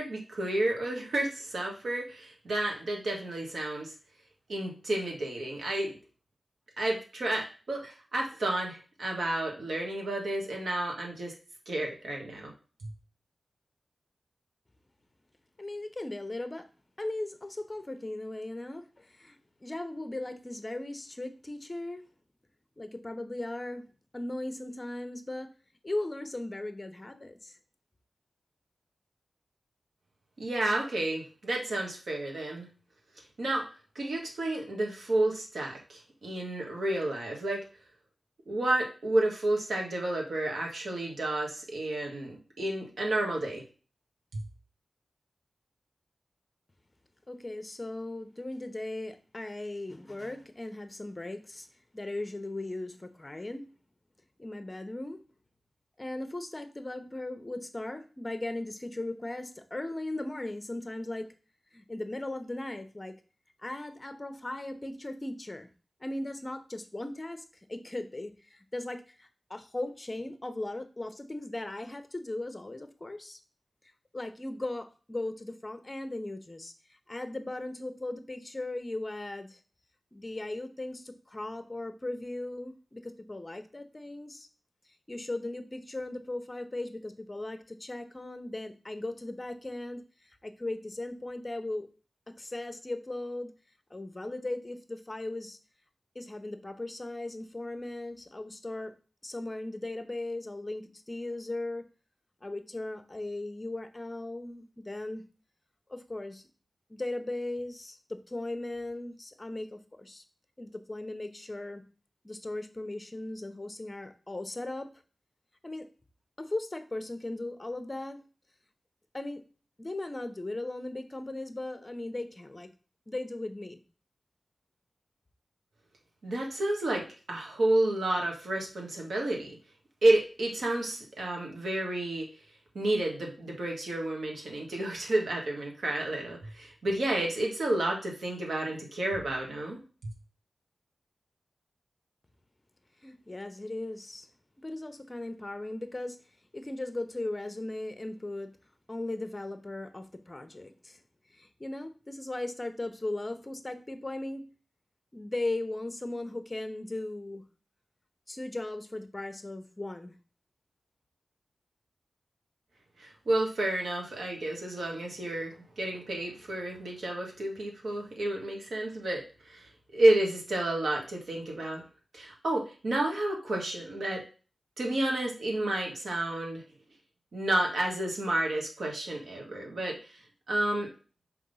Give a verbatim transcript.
be clear or you're suffer, that that definitely sounds intimidating. I I've tried well I've thought about learning about this, and now I'm just scared right now. I mean, it can be a little, but I mean, it's also comforting in a way, you know? Java will be like this very strict teacher, like you probably are, annoying sometimes, but you will learn some very good habits. Yeah, okay, that sounds fair then. Now, could you explain the full stack in real life? Like, what would a full stack developer actually does in in a normal day? Okay, so during the day I work and have some breaks that I usually will use for crying in my bedroom. And a full stack developer would start by getting this feature request early in the morning, sometimes like in the middle of the night, like add a profile picture feature. I mean, that's not just one task, it could be. There's like a whole chain of lot of, lots of things that I have to do, as always, of course. Like you go go to the front end and you just add the button to upload the picture, you add the I U things to crop or preview because people like that things. You show the new picture on the profile page because people like to check on. Then I go to the back end, I create this endpoint that will access the upload. I will validate if the file is is having the proper size and format. I will store somewhere in the database. I'll link it to the user. I return a U R L. Then, of course, database, deployment. I make, of course, in the deployment, make sure the storage permissions and hosting are all set up. I mean, a full stack person can do all of that. I mean, they might not do it alone in big companies, but I mean, they can. Like, they do with me. That sounds like a whole lot of responsibility. It it sounds um, very needed, the, the breaks you were mentioning, to go to the bathroom and cry a little. But yeah, it's it's a lot to think about and to care about, no? Yes, it is. But it's also kind of empowering because you can just go to your resume and put only developer of the project. You know, this is why startups will love full stack people. I mean, they want someone who can do two jobs for the price of one. Well, fair enough, I guess, as long as you're getting paid for the job of two people, it would make sense, but it is still a lot to think about. Oh, now I have a question that, to be honest, it might sound not as the smartest question ever, but um,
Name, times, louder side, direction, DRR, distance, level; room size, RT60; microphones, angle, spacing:
voice 1, 0.0-3.9 4.5-6.0 6.8-11.3 11.6-12.5 12.8-12.9 30.4-32.7 33.4-33.6 33.9-37.6 38.5-43.6 44.3-44.4 126.2-129.6 130.0-132.3 132.7-139.8 163.0-171.8 172.1-174.2 174.8-176.6 177.3-180.0 180.5-180.9, right 1 dB, 80° right, 0 dB, 1.7 m, -30 dB
voice 2, 15.6-16.7 17.0-22.0 22.8-23.8 24.1-25.5 25.8-27.6 47.3-51.7 51.9-53.7 54.4-55.2 56.0-61.3 61.7-63.1 63.6-65.7 66.0-67.4 67.7-73.4 74.1-79.6 80.1-84.5 85.1-90.0 90.4-91.9 92.3-93.5 93.9-95.6 96.1-98.9 99.2-101.9 102.4-105.2 105.9-106.4 106.9-110.2 110.6-111.8 112.2-114.9 115.6-115.9 116.4-118.2 119.1-119.4 119.8-122.7 123.1-123.8 143.0-144.3 144.6-146.2 146.5-148.5 148.9-151.0 151.3-154.5 155.1-157.4 158.3-160.1, left 2 dB, 25° left, 9 dB, 0.9 m, -37 dB
5.5 x 3.6 x 5.5 m, 0.36 s
wide cardioid pair, 65°, 0 cm